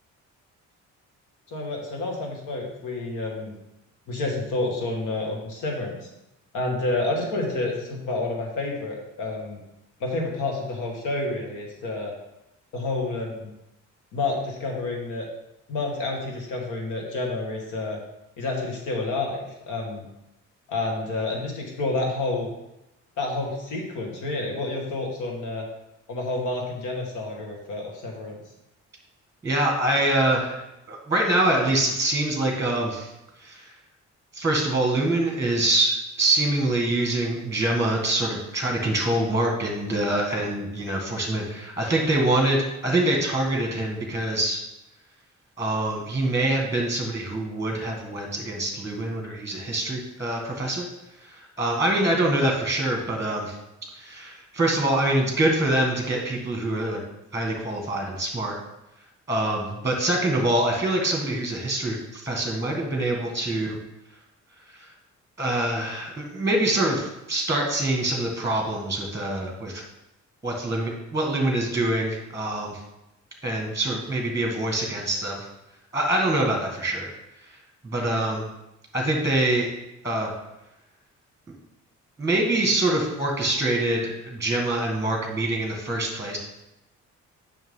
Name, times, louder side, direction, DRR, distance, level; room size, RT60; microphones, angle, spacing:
voice 1, 1.5-3.5 4.1-6.1 6.5-9.6 10.0-12.1 12.7-13.5 14.1-15.3 15.7-18.0 18.4-20.0 20.7-22.5 23.2-25.6 26.1-28.4, left 2 dB, 85° left, 1 dB, 1.8 m, -29 dB
voice 2, 29.4-30.6 30.9-33.1 33.4-33.7 34.3-44.6 45.6-50.8 51.2-53.6 53.9-57.0 57.3-58.5 59.3-63.8 64.7-64.9 65.4-69.8 70.4-72.8 73.4-75.5 75.9-77.1 77.8-78.4 78.9-79.7 80.0-80.3 82.2-86.4, right 1 dB, 10° right, 0 dB, 1.7 m, -25 dB
7.1 x 5.9 x 3.8 m, 0.90 s
cardioid pair, 90°, 30 cm